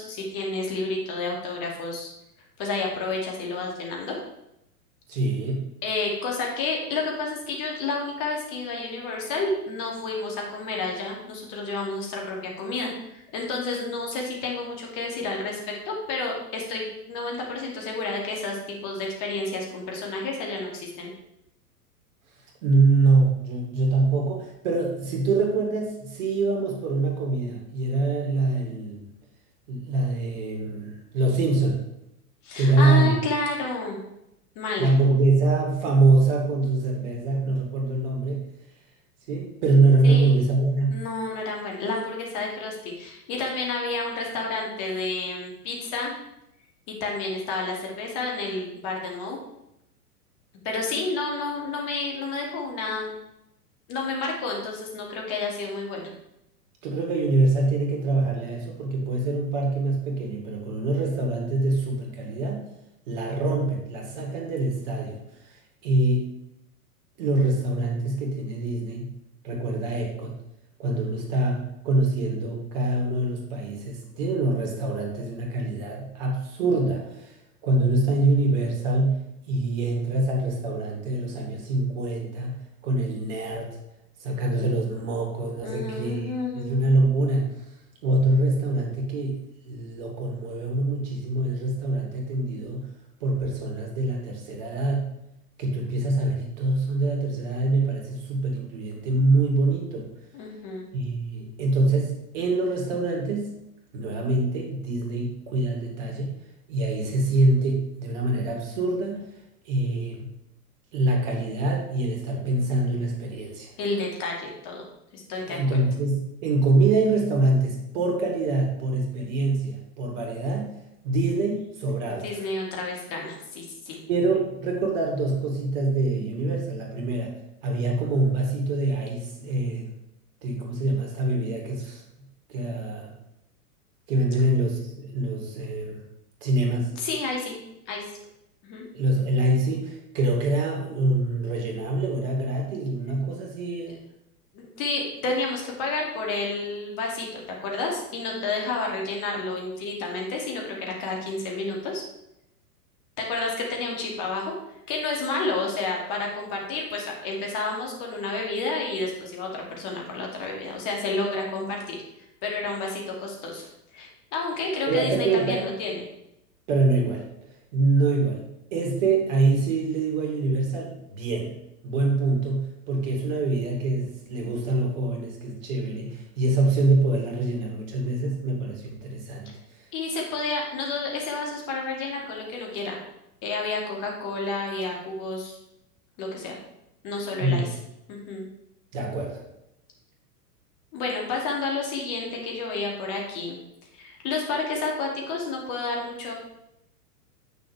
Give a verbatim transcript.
si tienes librito de autógrafos, pues ahí aprovechas y lo vas llenando. Sí. Eh, cosa que lo que pasa es que yo la única vez que he ido a Universal no fuimos a comer allá, nosotros llevamos nuestra propia comida. Entonces no sé si tengo mucho que decir al respecto, pero estoy noventa por ciento segura de que esos tipos de experiencias con personajes allá no existen. No, yo, yo tampoco. Pero si tú recuerdas, sí íbamos por una comida y era la, del, la de mm, Los Simpson, que era Ah, la, claro. la Mal. hamburguesa famosa con su cerveza, no recuerdo el nombre, ¿sí? Pero no era una hamburguesa Sí. buena. No, no era buena. La hamburguesa de Krusty. Y también había un restaurante de pizza y también estaba la cerveza en el bar de Moe. Pero sí, no, no, no me, no me dejó una, no me marcó, entonces no creo que haya sido muy bueno. Yo creo que Universal tiene que trabajarle a eso porque puede ser un parque más pequeño, pero con unos restaurantes de super calidad, la rompen, la sacan del estadio. Y los restaurantes que tiene Disney, recuerda Epcot, cuando uno está conociendo cada uno de los países, tiene unos restaurantes de una calidad absurda. Cuando uno está en Universal y entras al restaurante de los años cincuenta con el nerd sacándose los mocos, no sé qué, es Ujú. una locura. Otro restaurante que lo conmueve a uno muchísimo es el restaurante atendido por personas de la tercera edad, que tú empiezas a ver y todos son de la tercera edad y me parece súper incluyente, muy bonito. Ujú. Y entonces, en los restaurantes, nuevamente Disney cuida el detalle y ahí se siente de una manera absurda eh, la calidad y el estar pensando en la experiencia. El detalle, todo, estoy de acuerdo. Entonces, en comida y restaurantes, por calidad, por experiencia, por variedad, Disney sobrado. Disney otra vez gana, sí, sí, sí. Quiero recordar dos cositas de Universal. La primera, había como un vasito de ice, eh, de- ¿cómo se llama esta bebida que es que, ah, que venden en los, en los eh, cinemas? Sí, ahí sí, ahí sí. Ujú. Los, el ice, creo que era um, rellenable o era gratis, una cosa así. Sí, teníamos que pagar por el vasito, ¿te acuerdas? Y no te dejaba rellenarlo infinitamente, sino creo que era cada quince minutos. ¿Te acuerdas que tenía un chip abajo? Que no es malo, o sea, para compartir, pues a- empezábamos con una bebida y después iba otra persona por la otra bebida, o sea, se logra compartir, pero era un vasito costoso. Aunque creo que Era, Disney también lo tiene. pero no igual, no igual. Este, ahí sí le digo a Universal, bien, buen punto, porque es una bebida que es- le gustan a los jóvenes, que es chévere, y esa opción de poderla rellenar muchas veces me pareció interesante. Y se podía, no, no, ese vaso es para rellenar con lo que uno quiera. Eh, había Coca-Cola, había jugos, lo que sea, no solo el ice. Mm, Ujú. de acuerdo. Bueno, pasando a lo siguiente que yo veía por aquí. Los parques acuáticos no puedo dar mucho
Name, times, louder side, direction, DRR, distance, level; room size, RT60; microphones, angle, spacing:
voice 1, 0.0-2.1 2.6-4.2 5.8-15.6 15.9-21.1 32.4-34.0 34.6-34.9 40.0-40.4 40.9-46.1 46.9-49.4 50.6-53.1 53.9-56.0 85.6-86.8 100.3-100.9 112.4-112.6 113.8-114.8 115.1-115.6 122.2-124.0 136.9-137.5 137.9-138.0 138.6-138.8 144.5-152.0 153.2-154.5 154.9-162.0 162.4-163.7 163.9-166.1 179.9-183.0 183.4-185.6 186.2-186.6 187.0-187.6 188.1-188.4 190.9-193.6 193.9-196.3, left 3 dB, 40° left, 0 dB, 2.6 m, -30 dB
voice 2, 5.1-5.7 22.6-29.1 29.7-31.8 32.6-33.2 34.8-38.4 39.3-41.0 56.8-62.6 63.1-65.2 65.4-65.6 65.8-66.3 67.2-69.1 69.4-70.3 70.8-77.3 77.6-82.6 82.8-83.7 84.2-87.5 88.0-89.4 89.7-92.8 93.2-95.1 95.6-100.1 100.9-103.5 103.9-106.3 106.7-109.2 109.7-110.3 110.9-113.7 115.5-120.7 121.0-122.5 124.1-127.3 127.6-129.9 130.4-132.0 132.5-133.1 134.1-136.0 136.4-136.9 138.9-144.0 164.9-165.6 166.7-167.2 167.7-168.4 168.7-171.5 171.8-179.8 187.4-187.6 188.9-189.4, right 2 dB, 50° right, 1 dB, 2.4 m, -24 dB
8.9 x 6.3 x 3.4 m, 0.83 s
hypercardioid pair, 110°, 47 cm